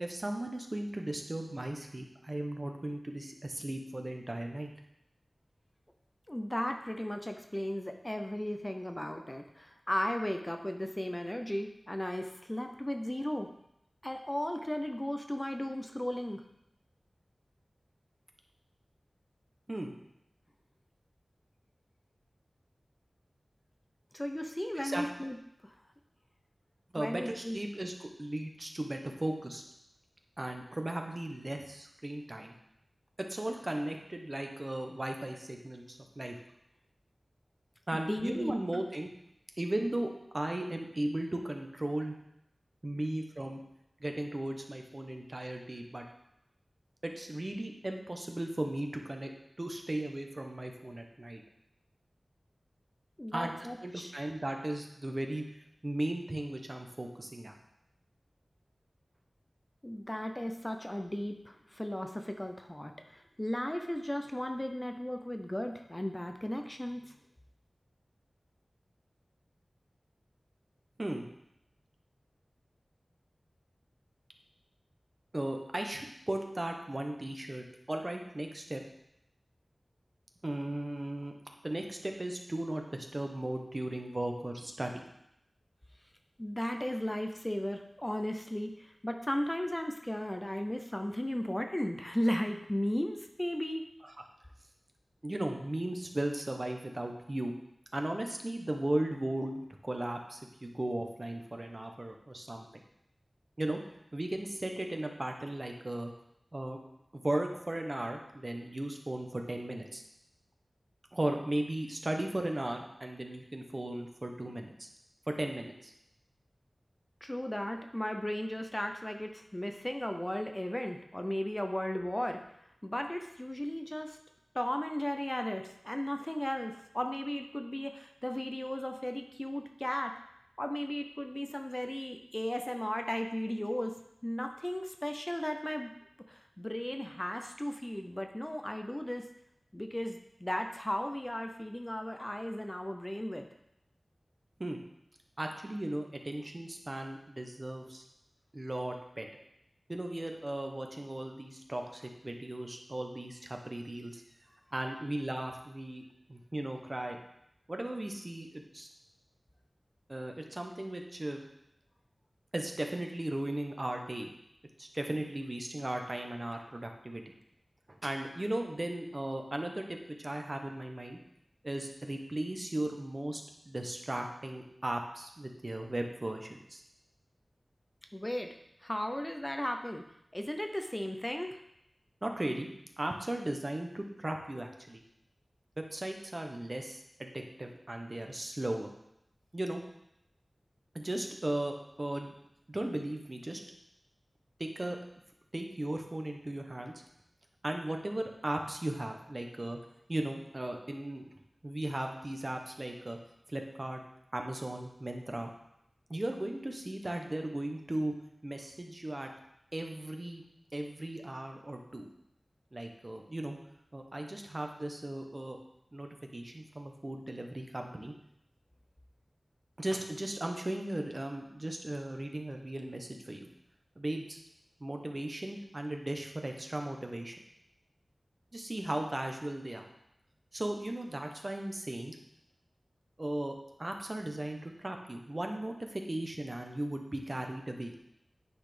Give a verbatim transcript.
If someone is going to disturb my sleep, I am not going to be s- asleep for the entire night. That pretty much explains everything about it. I wake up with the same energy and I slept with zero. And all credit goes to my doom scrolling. Hmm, So you see, when we exactly. sleep, Uh, when we Better sleep, sleep is go- leads to better focus and probably less screen time. It's all connected like uh, Wi-Fi signals of life. And you know one more thing, even though I am able to control me from getting towards my phone entire day, but it's really impossible for me to connect to stay away from my phone at night. At that's this point of such time, that is the very main thing which I'm focusing at. that is such a deep philosophical thought. Life is just one big network with good and bad connections. Hmm. Uh, I should put that one T-shirt. All right. Next step. Mm, the next step is do not disturb mode during work or study. That is lifesaver, honestly. But sometimes I'm scared I'll miss something important, like memes, maybe. You know, memes will survive without you. And honestly, the world won't collapse if you go offline for an hour or something. You know, we can set it in a pattern like a, uh work for an hour, then use phone for ten minutes, or maybe study for an hour and then you can phone for two minutes, for ten minutes. True that, my brain just acts like it's missing a world event or maybe a world war. But it's usually just Tom and Jerry edits and nothing else. Or maybe it could be the videos of very cute cat. Or maybe it could be some very A S M R type videos. Nothing special that my b- brain has to feed. But no, I do this because that's how we are feeding our eyes and our brain with. Hmm. Actually, you know, attention span deserves lot better. You know, we are uh, watching all these toxic videos, all these chapri reels, and we laugh, we, you know, cry. Whatever we see, it's uh, it's something which uh, is definitely ruining our day. It's definitely wasting our time and our productivity. And you know, then uh, another tip which I have in my mind is replace your most distracting apps with their web versions. Wait, how does that happen? Isn't it the same thing? Not really. Apps are designed to trap you actually. Websites are less addictive and they are slower. You know, just uh, uh, don't believe me. Just take a take your phone into your hands and whatever apps you have, like uh, you know, uh, in we have these apps like uh, Flipkart, Amazon, Myntra. You are going to see that they're going to message you at every every hour or two. Like uh, you know, uh, I just have this uh, uh, notification from a food delivery company. Just just I'm showing you um just uh, reading a real message for you. Babes, motivation and a dish for extra motivation. Just see how casual they are. So you know, that's why I'm saying uh, apps are designed to trap you. One notification and you would be carried away.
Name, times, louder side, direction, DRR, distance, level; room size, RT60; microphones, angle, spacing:
voice 1, 0.0-4.7 19.7-19.9 24.8-25.0 26.9-29.6 30.4-32.5 33.2-36.4 37.9-39.1 39.6-40.1 40.3-42.1 42.8-43.6 44.0-46.0 47.0-49.3 49.6-51.4 53.3-53.6 53.8-55.4 55.8-57.5 71.0-71.2 75.3-78.8 80.4-81.3 81.6-85.0 95.2-97.5 97.9-102.8 103.6-103.8 104.1-106.1 106.5-106.8 107.1-110.0 111.1-114.9 115.3-115.9 144.6-144.8 145.4-148.0 148.5-149.3 149.9-154.2 154.7-156.0 156.3-157.2 157.7-158.9 160.1-161.5 162.5-164.3 164.8-167.3 168.0-171.2 171.6-176.8 182.2-182.7 183.0-185.0 185.8-188.9 189.5-189.8 190.9-192.3 192.7-193.6 194.6-195.0 195.5-196.9 197.6-199.8 200.1-201.3 201.6-203.2 203.5-204.0 204.3-205.5 206.1-208.1 208.4-209.3 209.7-210.4 210.7-212.1 212.7-213.6 213.9-215.6 215.9-218.1 219.8-223.5 224.0-224.4 224.8-227.3 228.5-229.9 230.5-232.2 233.2-237.9, right 1 dB, 40° right, 3 dB, 1.1 m, -36 dB
voice 2, 6.3-13.5 14.0-16.4 24.1-25.4 25.6-25.7 26.9-27.6 37.9-38.5 53.2-54.1 59.8-67.0 86.4-93.8 117.2-122.4 122.8-124.2 124.5-130.1 130.6-134.0 134.2-135.9 136.3-139.2 139.7-143.5 178.1-178.5 178.8-180.0 180.3-181.6, left 1 dB, 20° left, 5 dB, 0.7 m, -35 dB
9.5 x 4.2 x 5.1 m, 0.79 s
wide cardioid pair, 50°, 0 cm